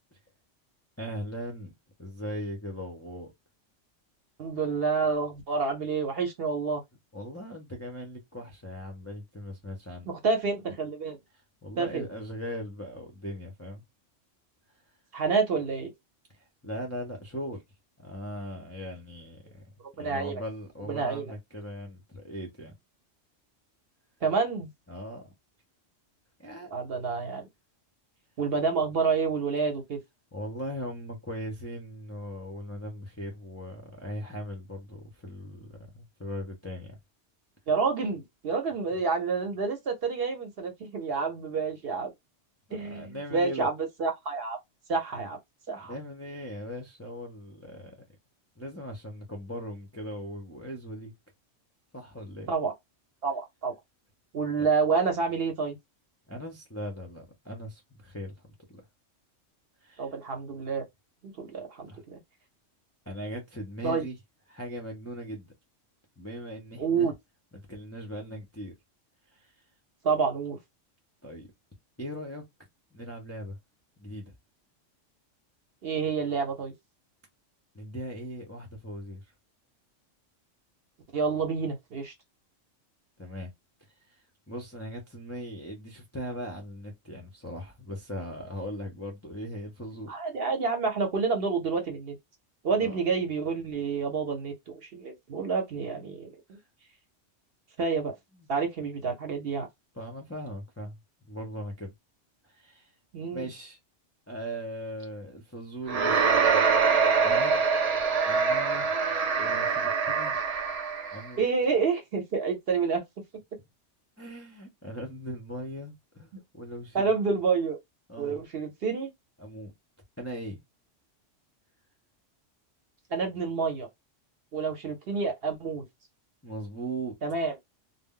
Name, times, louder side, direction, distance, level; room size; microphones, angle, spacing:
voice 1, 1.0-1.7 2.0-3.3 7.1-10.1 11.6-13.8 16.3-17.6 18.0-19.6 19.9-22.7 24.9-25.3 26.4-26.8 30.3-37.0 42.0-42.1 42.7-43.7 45.7-48.0 48.6-51.1 51.9-52.5 54.6-54.7 56.3-58.3 58.7-58.8 59.8-60.2 61.9-62.0 63.1-64.2 64.5-65.5 66.2-67.1 67.5-68.7 69.3-69.5 71.2-71.5 72.0-72.4 72.9-73.6 74.0-74.3 77.7-79.3 83.2-83.5 84.5-90.1 92.7-93.0 98.3-98.5 99.9-101.0 101.2-101.9 102.4-102.9 103.2-103.8 104.3-106.4 107.2-107.7 108.3-108.9 109.4-110.4 111.1-111.4 114.2-117.1 118.1-118.4 119.4-119.7 120.2-120.6 126.4-127.1, equal, 20° left, 0.4 m, -39 dB
voice 2, 4.4-6.8 10.2-11.2 11.8-12.1 15.1-15.9 20.0-20.4 20.9-21.3 24.2-24.7 26.7-27.5 28.4-30.0 37.7-42.1 42.7-44.6 44.9-45.4 45.7-45.9 52.5-52.7 53.2-53.7 54.3-55.8 60.0-60.8 61.2-62.2 63.8-64.1 66.8-67.1 70.0-70.6 75.8-76.7 81.1-82.1 90.1-92.2 92.6-96.6 97.8-98.1 98.5-99.7 103.1-103.5 111.4-113.0 116.9-117.8 118.2-119.1 123.1-123.9 124.5-125.8 127.2-127.5, right 5 dB, 55° right, 0.8 m, -28 dB
sound 1, 105.9-111.2, right 5 dB, 70° right, 0.3 m, -24 dB
2.2 x 2.0 x 3.6 m
omnidirectional pair, 1.3 m